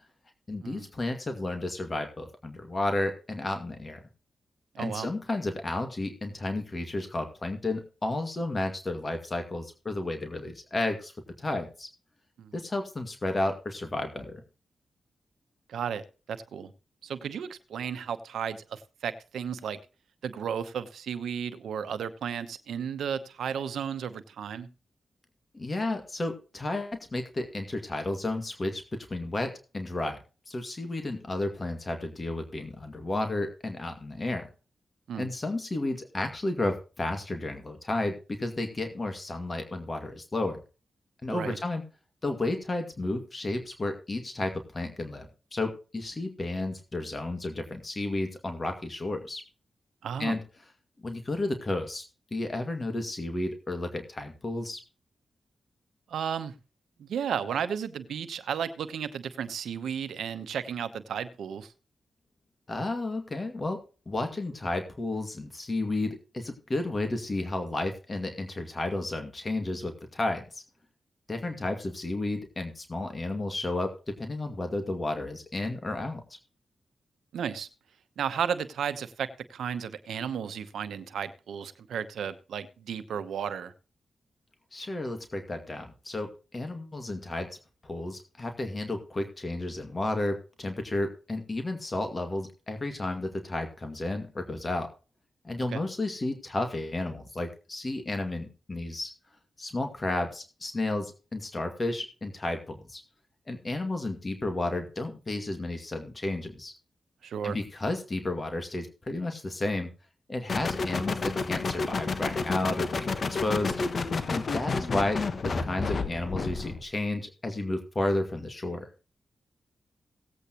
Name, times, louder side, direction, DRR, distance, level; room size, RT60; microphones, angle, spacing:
voice 1, 0.5-4.0 4.8-11.1 11.4-11.9 12.5-14.4 25.5-28.8 29.1-30.2 30.5-34.5 35.1-40.6 41.2-41.8 42.2-49.4 50.2-50.4 51.0-52.0 52.3-54.8 62.7-63.8 64.1-70.6 71.3-76.2 84.7-87.5 87.8-94.9 95.4-99.1 99.6-103.0 103.5-106.7 107.4-109.9 110.3-113.8 114.3-115.2 115.6-118.9, left 2 dB, 40° left, 5 dB, 2.1 m, -32 dB
voice 2, 4.7-5.1 12.4-12.5 15.7-16.0 16.3-16.7 17.0-19.8 20.2-24.7 35.1-35.3 41.3-41.6 50.0-50.4 56.1-56.5 57.0-61.7 71.5-71.6 77.3-77.7 78.2-83.7 95.7-95.8 107.2-107.6, right 8 dB, 85° right, 12 dB, 0.9 m, -34 dB
sound 1, 110.5-116.8, left 4 dB, 60° left, 1.2 m, -30 dB
18.0 x 8.3 x 3.0 m, 0.33 s
supercardioid pair, 45°, 0 cm